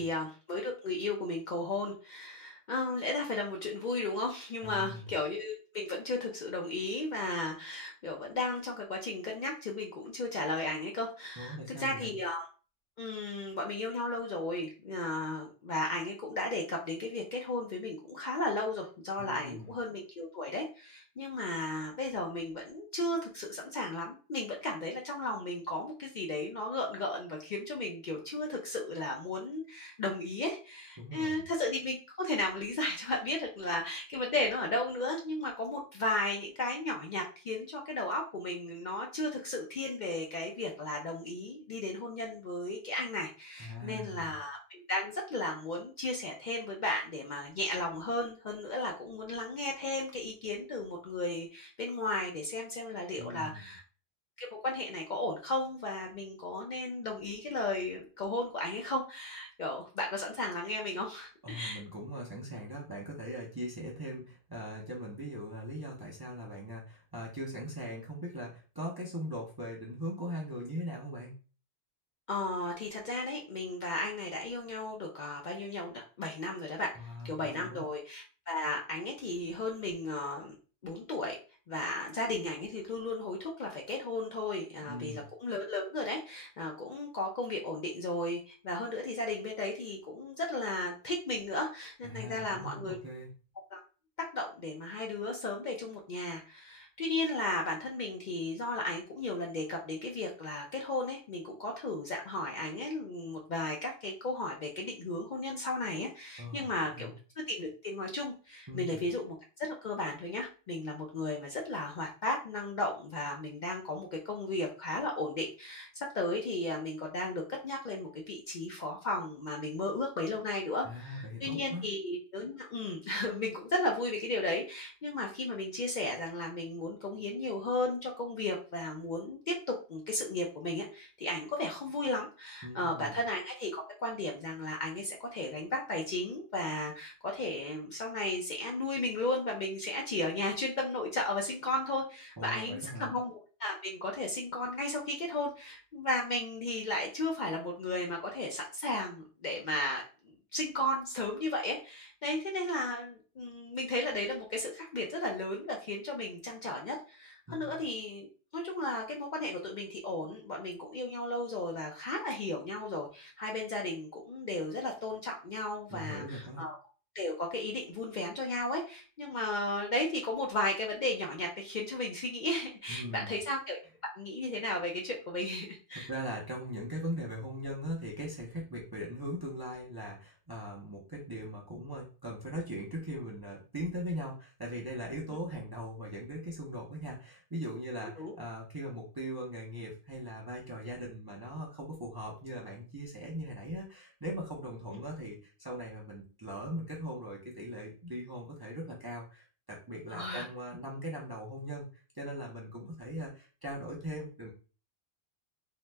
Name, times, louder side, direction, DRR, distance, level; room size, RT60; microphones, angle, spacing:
voice 1, 0.0-12.5 13.0-53.8 54.4-61.8 72.3-80.5 80.8-81.4 81.7-93.0 93.7-93.8 94.2-107.1 107.5-158.3 158.5-166.8 167.1-173.8 174.2-176.1 188.2-188.3 200.1-200.4, left 2 dB, 55° left, 1 dB, 0.5 m, -35 dB
voice 2, 4.6-5.1 11.4-12.1 19.2-19.7 31.0-31.4 43.6-44.3 53.2-53.7 61.4-71.3 77.0-77.9 84.8-85.2 92.0-93.3 106.4-106.7 106.9-107.1 108.7-109.0 120.8-121.9 132.6-133.2 142.4-143.1 157.5-157.7 165.9-166.6 172.9-173.4 175.9-201.9 202.1-204.5, equal, 30° right, -3 dB, 0.4 m, -40 dB
2.8 x 2.0 x 3.2 m, 0.36 s
omnidirectional pair, 1.1 m